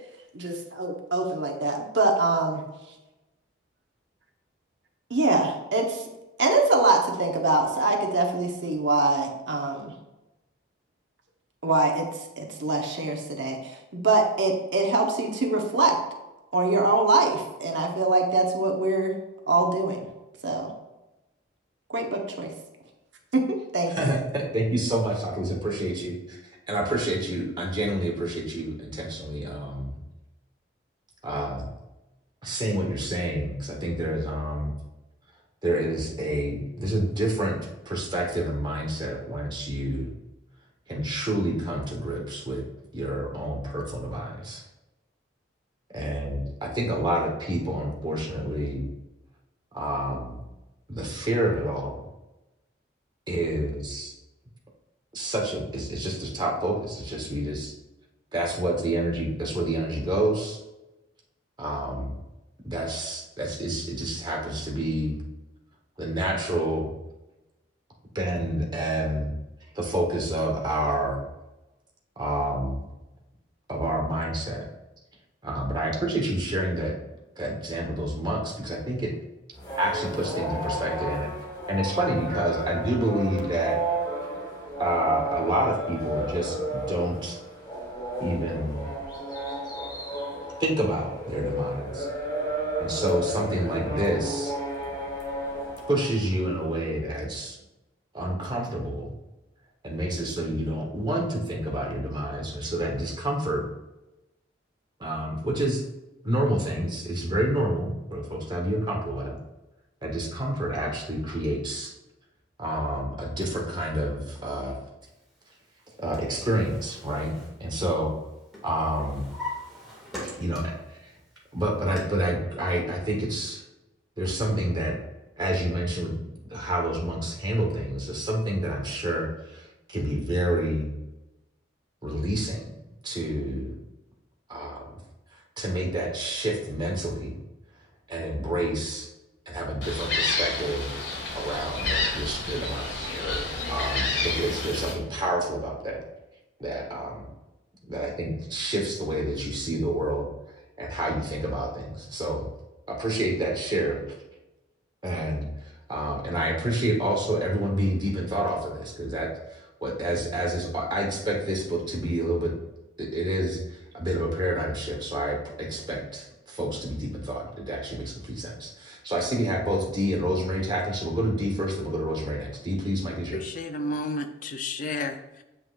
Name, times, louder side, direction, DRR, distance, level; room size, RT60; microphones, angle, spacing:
voice 1, 0.3-2.6 5.1-6.1 6.4-9.9 11.6-16.0 16.5-19.2 19.5-20.1 20.4-20.7 21.9-22.5 23.3-24.1, right 2 dB, 75° right, 3 dB, 1.0 m, -24 dB
voice 2, 23.9-26.4 26.7-30.0 31.2-31.7 32.4-34.8 35.6-37.6 37.8-40.1 40.9-42.6 42.9-44.6 45.9-48.9 49.7-50.4 50.9-52.0 53.3-54.1 55.1-57.7 58.3-60.6 61.6-62.1 62.6-65.2 66.0-66.9 68.1-69.3 69.7-71.2 72.2-72.8 73.7-74.6 75.4-76.9 77.4-79.1 79.8-81.3 81.7-83.8 84.8-87.4 88.2-88.8 90.6-92.1 92.8-94.5 95.9-97.6 98.1-99.1 99.8-103.7 105.0-105.8 106.2-109.4 110.0-111.9 112.6-114.8 116.0-118.1 118.6-119.3 120.4-121.0 121.5-123.6 124.2-125.0 125.4-126.1 126.5-130.9 132.0-132.6 133.0-133.7 134.5-134.8 135.6-137.3 138.1-139.1 139.5-140.9 141.3-143.1 143.7-146.0 146.6-147.3 147.9-150.3 150.8-152.5 152.9-154.0 155.0-162.5 163.0-173.4, right 1 dB, 25° right, 0 dB, 1.1 m, -28 dB
sound 1, 79.5-96.5, right 1 dB, 20° left, 1.4 m, -33 dB
Drawer open or close, 115.8-118.2 118.5-120.9 121.3-122.0, left 2 dB, ahead, 2.0 m, -41 dB
Gull seagull, 139.8-144.9, left 3 dB, 80° left, 1.4 m, -29 dB
voice 3, 173.3-175.4, left 2 dB, 45° left, 8 dB, 0.5 m, -32 dB
7.6 x 5.8 x 2.5 m, 0.98 s
head